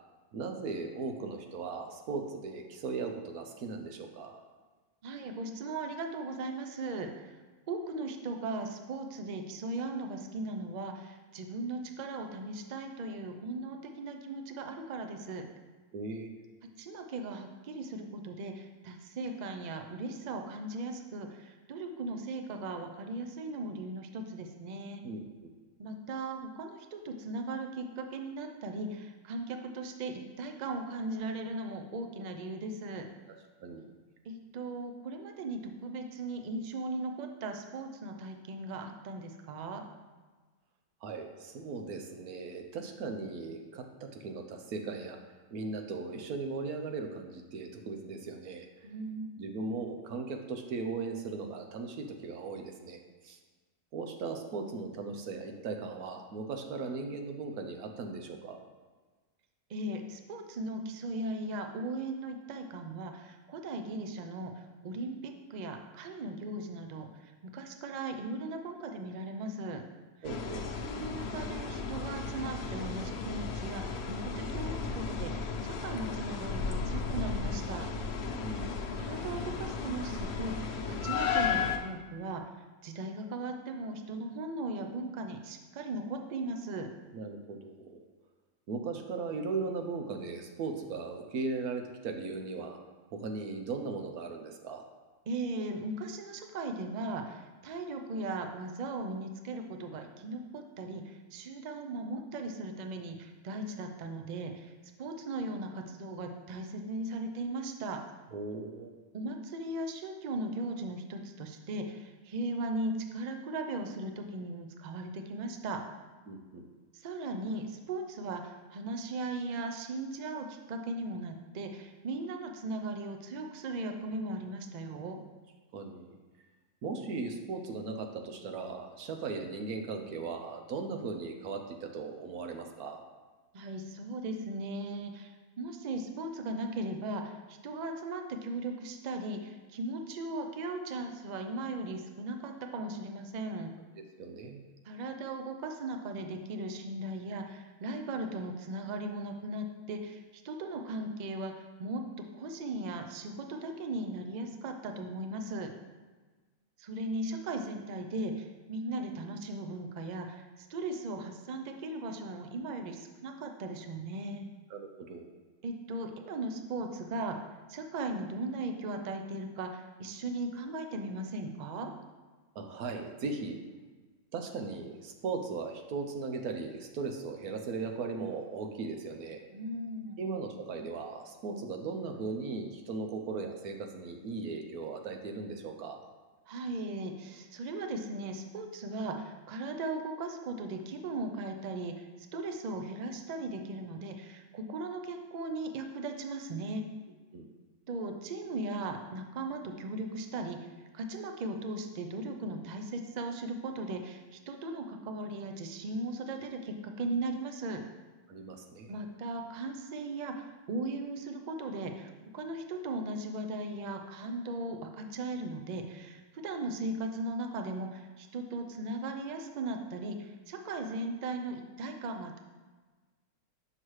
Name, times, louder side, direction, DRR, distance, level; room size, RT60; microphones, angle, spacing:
voice 1, 0.3-4.3 15.9-16.3 25.0-25.5 33.6-33.9 41.0-45.2 45.5-48.7 49.4-53.0 53.2-53.4 53.9-58.6 70.2-70.7 78.4-78.8 87.1-88.0 88.7-92.8 93.1-94.9 108.3-108.9 116.3-116.7 125.7-126.1 126.8-133.0 144.2-144.6 164.7-165.3 172.5-173.6 174.3-179.4 180.2-186.0 197.3-197.5 208.3-208.9, right 4 dB, 85° right, 4 dB, 1.2 m, -38 dB
voice 2, 5.0-7.1 7.7-15.4 16.8-25.0 25.8-33.0 34.3-39.8 48.8-49.5 59.7-69.8 70.8-77.9 79.0-82.4 82.8-86.9 95.3-104.7 105.0-108.0 109.1-115.8 116.9-125.2 133.5-143.7 144.8-155.7 156.8-164.5 165.6-167.4 167.7-171.9 179.5-180.2 186.5-192.1 192.3-196.8 197.9-200.6 200.9-207.8 208.9-222.4, right 2 dB, 55° right, 5 dB, 0.4 m, -38 dB
sound 1, 70.2-81.8, left 5 dB, 80° left, 1.2 m, -34 dB
7.8 x 5.9 x 3.1 m, 1.3 s
omnidirectional pair, 1.5 m